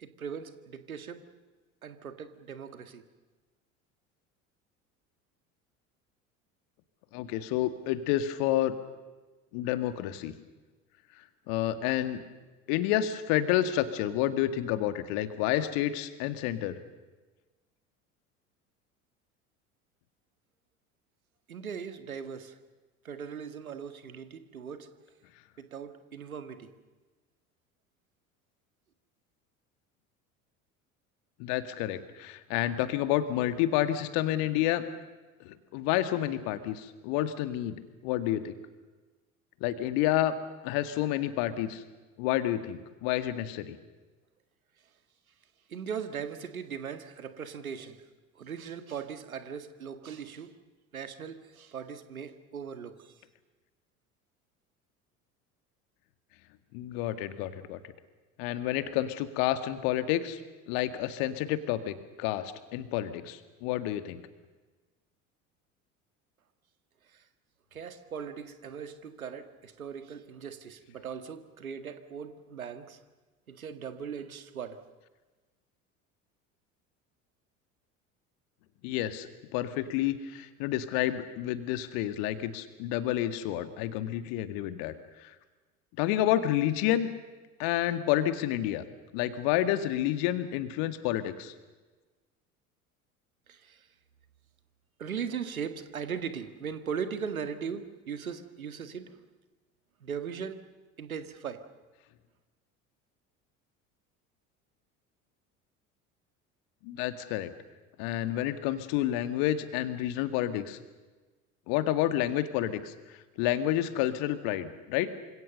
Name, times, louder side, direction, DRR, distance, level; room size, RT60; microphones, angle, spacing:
voice 1, 0.0-1.2 1.8-3.0 21.5-22.6 23.0-24.9 25.6-26.7 45.7-48.0 48.4-50.5 50.9-53.1 67.1-67.2 67.7-73.0 73.5-74.8 93.5-93.9 95.0-99.2 100.0-100.6 101.0-101.6, right 7 dB, 80° right, 10 dB, 2.0 m, -39 dB
voice 2, 7.1-8.8 9.5-10.3 11.5-12.2 12.7-16.8 31.4-34.8 35.4-37.8 38.0-38.5 39.6-40.3 40.6-41.8 42.2-43.8 56.7-57.8 58.4-60.4 60.7-64.2 78.8-79.3 79.5-84.9 85.2-85.3 85.9-87.1 87.6-88.8 89.1-91.5 106.8-107.5 108.0-110.8 111.7-112.9 113.4-115.1, left 13 dB, 55° left, 11 dB, 2.1 m, -29 dB
28.0 x 26.5 x 6.7 m, 1.3 s
figure-of-eight pair, 70°, 42 cm